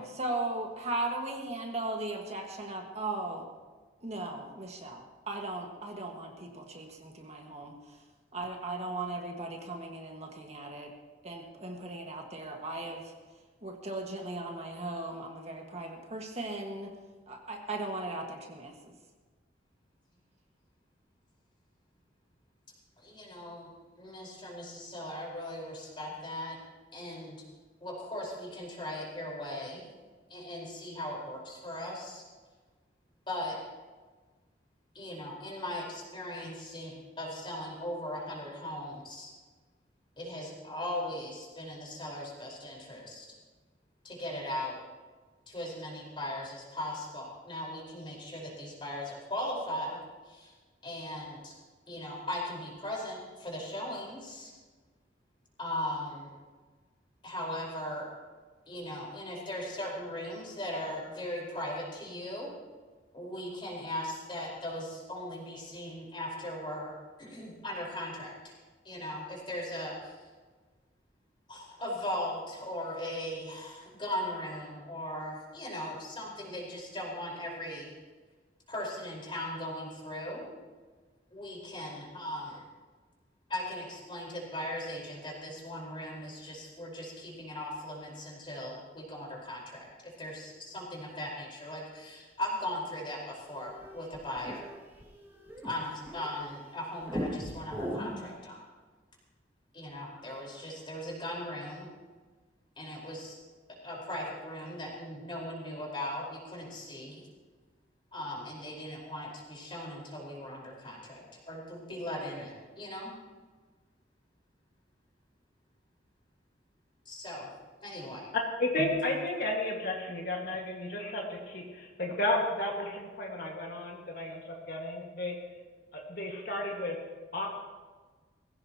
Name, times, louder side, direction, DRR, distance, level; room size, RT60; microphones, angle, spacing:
voice 1, 0.0-3.4 4.0-8.0 8.3-10.9 11.2-13.1 13.6-16.9 17.3-18.9, right 2 dB, 35° right, 1 dB, 1.8 m, -37 dB
voice 2, 23.0-23.7 24.0-26.6 26.9-27.4 27.8-29.8 30.3-32.2 33.3-33.6 34.9-39.3 40.2-43.3 44.0-44.8 45.5-50.0 50.2-50.5 50.8-51.5 51.9-54.5 55.6-56.3 57.2-58.1 58.7-62.5 63.1-66.9 67.2-68.5 68.8-70.1 71.5-77.9 78.7-80.5 81.3-82.6 83.5-94.6 95.6-98.6 99.7-101.9 102.8-103.4 103.8-107.2 108.1-113.1 117.0-117.5 117.8-118.2, left 1 dB, 30° left, -2 dB, 4.8 m, -38 dB
sound 1, 93.5-96.6 97.0-98.3, equal, 15° right, 2.5 m, -38 dB
voice 3, 118.6-125.4 125.9-127.0 127.3-127.5, left 1 dB, 55° left, 0 dB, 2.0 m, -33 dB
21.0 x 16.0 x 3.0 m, 1.4 s
head